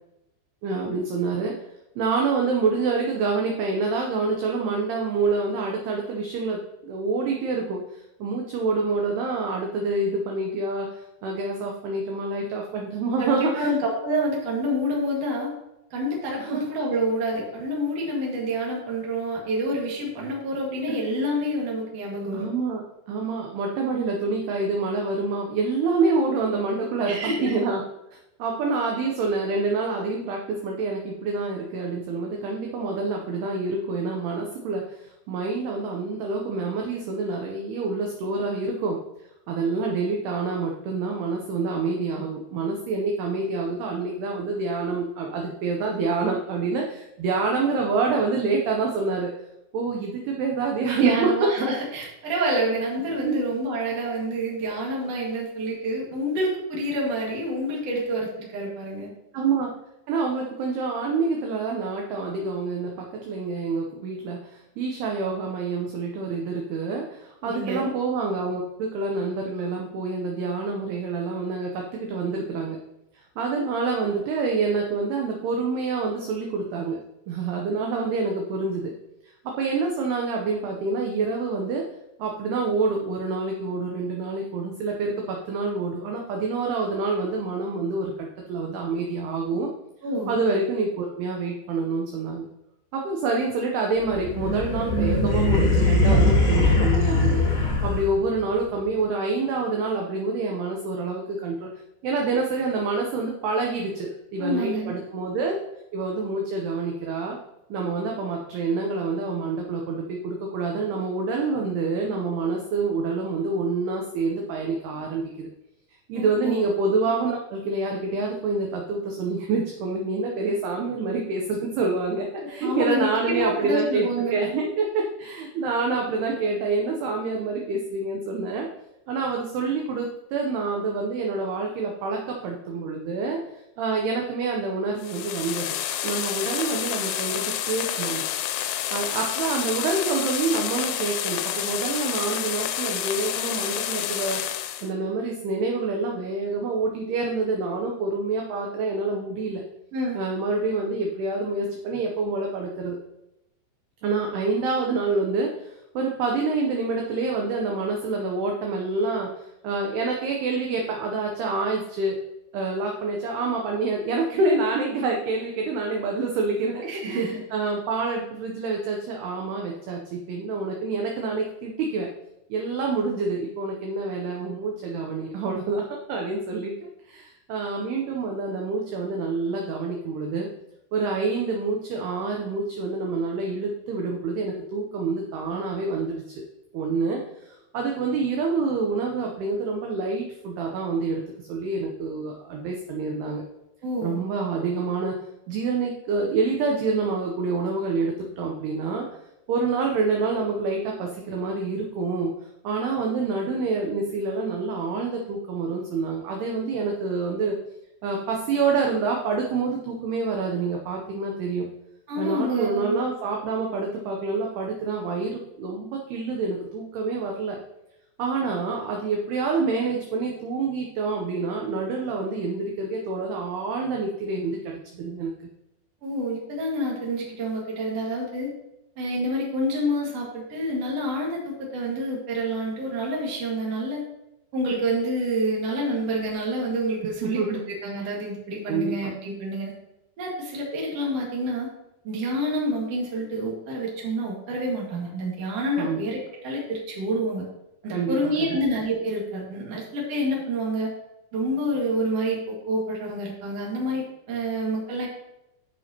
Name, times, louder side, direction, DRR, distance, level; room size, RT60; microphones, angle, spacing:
voice 1, 0.6-1.6 2.0-13.7 16.4-16.6 20.9-21.0 22.3-27.8 28.4-39.0 39.5-49.3 49.7-51.5 53.2-53.4 59.3-59.7 60.1-72.8 73.4-77.0 77.3-78.9 79.2-81.8 82.2-89.7 90.3-92.5 92.9-97.4 97.8-101.7 102.0-105.6 105.9-107.4 107.7-115.5 116.1-128.7 129.1-133.4 133.8-135.8 136.0-138.2 138.9-149.6 150.1-153.0 154.0-159.3 159.6-162.2 162.5-172.1 172.5-180.5 180.9-186.4 186.7-191.2 191.5-193.4 194.0-195.2 195.5-199.1 199.5-202.3 202.6-207.6 208.0-211.7 212.2-217.6 218.2-225.3 237.2-237.6 237.9-238.1 238.7-239.1 245.8-246.0 247.9-248.6, right 4 dB, 75° right, 0 dB, 2.5 m, -27 dB
voice 2, 13.2-15.5 15.9-22.5 27.1-27.6 51.0-59.1 67.4-67.9 90.0-90.4 104.4-105.0 116.1-116.7 122.4-124.5 149.9-150.2 166.9-167.4 193.8-194.2 212.1-213.0 226.0-228.5 229.0-234.0 234.5-239.7 240.2-241.7 242.0-247.4 247.8-250.9 251.3-255.1, right 1 dB, 45° right, -3 dB, 2.3 m, -28 dB
sound 1, 94.1-98.3, left 2 dB, 50° left, 1.2 m, -21 dB
sound 2, 135.0-144.9, left 11 dB, 90° left, 3.0 m, -29 dB
11.0 x 6.2 x 2.9 m, 0.88 s
omnidirectional pair, 5.4 m